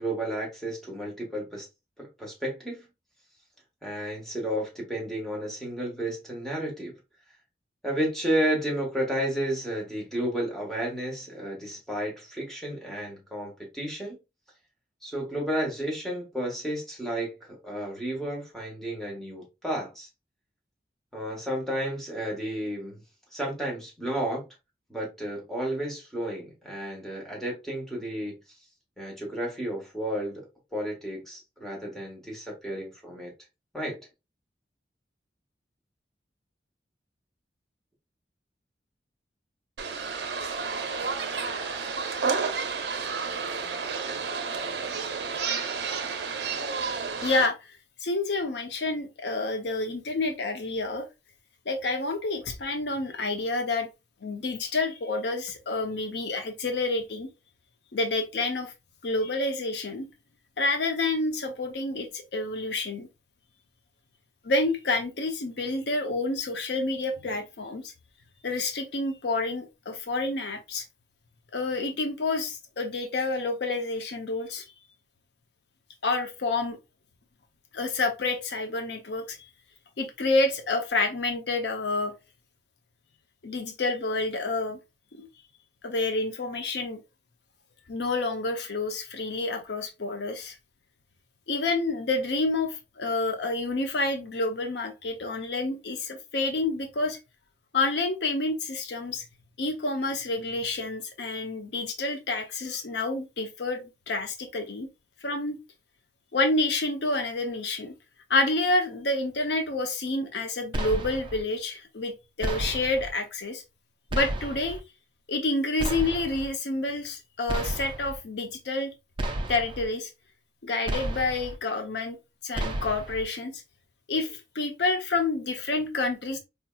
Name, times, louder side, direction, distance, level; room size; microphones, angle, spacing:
voice 1, 0.0-1.7 2.0-2.8 3.8-6.9 7.8-14.2 15.0-20.1 21.1-23.0 23.3-24.4 24.9-28.4 29.0-30.4 30.7-33.3 33.7-34.0, right 1 dB, ahead, 1.3 m, -32 dB
sound 1, 39.8-47.5, right 5 dB, 75° right, 0.7 m, -31 dB
voice 2, 47.2-47.6 48.0-51.1 51.7-53.9 54.2-57.3 57.9-58.7 59.0-60.1 60.6-63.1 64.4-67.9 68.4-70.8 71.5-74.6 76.0-76.8 77.7-79.4 80.0-82.1 83.4-84.8 85.1-85.3 85.8-87.0 87.9-90.6 91.5-97.2 97.7-99.2 99.6-104.9 105.2-105.6 106.3-107.9 108.3-113.6 114.1-114.8 115.3-118.9 119.5-120.1 120.6-122.2 122.4-123.6 124.1-126.4, left 2 dB, 70° left, 0.6 m, -28 dB
sound 2, 110.7-111.4 112.4-113.1 114.1-114.8 115.8-116.5 117.5-118.2 119.2-119.9 120.9-121.6 122.5-123.2, right 1 dB, 30° right, 0.5 m, -32 dB
4.4 x 2.8 x 2.3 m
head